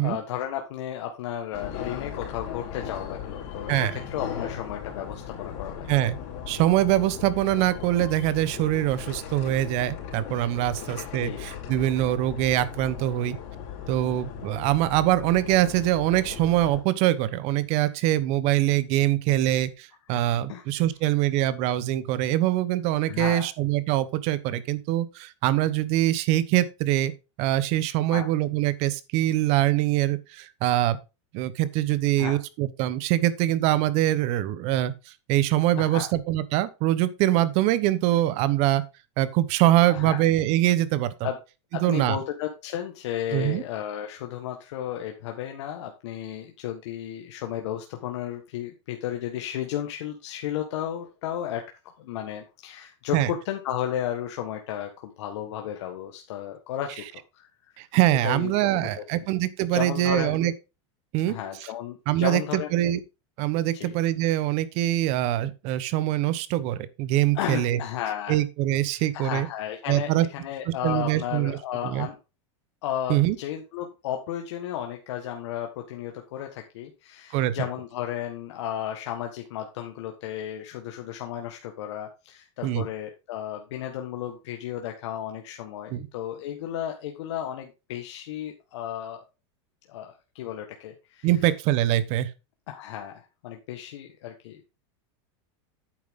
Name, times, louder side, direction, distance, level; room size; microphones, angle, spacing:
voice 1, 0.0-5.9 10.7-10.8 11.2-11.4 20.1-20.2 20.5-20.6 23.0-23.5 28.1-28.3 32.2-32.4 35.8-36.1 39.9-40.2 41.2-41.4 41.7-51.6 52.0-57.0 57.3-57.7 58.2-58.5 59.0-59.1 59.7-60.4 61.3-62.7 63.7-63.9 67.3-68.4 69.1-72.1 72.8-89.2 89.9-91.3 92.7-94.6, left 11 dB, 75° left, 1.6 m, -33 dB
sound 1, 1.5-16.8, left 8 dB, 50° left, 4.2 m, -38 dB
voice 2, 3.7-4.0 5.9-6.2 6.5-13.4 13.9-27.1 27.4-31.0 31.3-34.9 35.3-38.8 39.2-41.1 41.7-42.2 43.3-43.6 53.1-53.3 57.8-60.5 61.1-61.4 62.1-63.0 63.4-67.8 68.3-69.5 69.9-70.3 70.7-71.5 71.8-72.1 73.1-73.4 77.3-77.5 82.6-82.9 85.9-86.1 91.2-92.3, right 14 dB, 45° right, 1.0 m, -23 dB
9.5 x 7.4 x 3.8 m
supercardioid pair, 145°, 15 cm